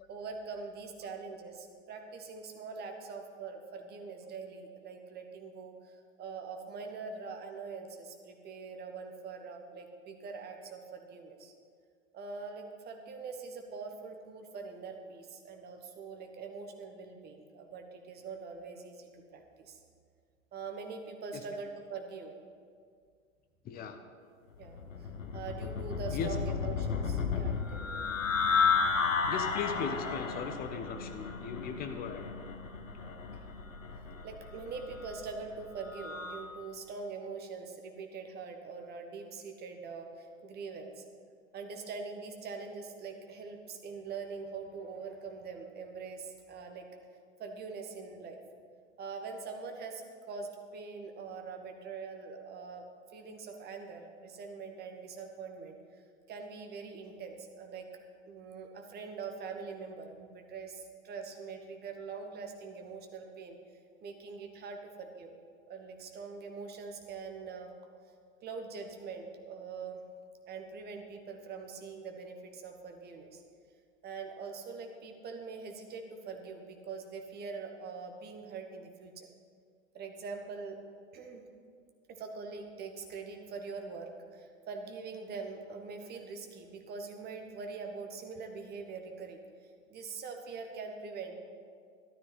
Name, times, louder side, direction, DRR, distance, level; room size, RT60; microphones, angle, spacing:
voice 1, 0.1-11.5 12.1-19.8 20.5-22.3 24.6-28.1 32.9-33.2 34.2-41.0 41.5-46.9 47.4-48.4 49.0-56.0 56.3-57.9 58.2-63.6 64.0-65.3 65.7-67.7 68.4-70.0 70.5-73.4 74.0-79.3 79.9-80.8 81.1-81.5 82.1-91.4, right 4 dB, 25° right, 4 dB, 1.4 m, -43 dB
voice 2, 23.6-24.0 26.1-26.4 29.3-32.3, left 6 dB, 25° left, 6 dB, 0.8 m, -38 dB
sound 1, 24.6-36.5, left 5 dB, 75° left, 1.0 m, -33 dB
13.0 x 12.0 x 4.1 m, 2.2 s
figure-of-eight pair, 90°, 39 cm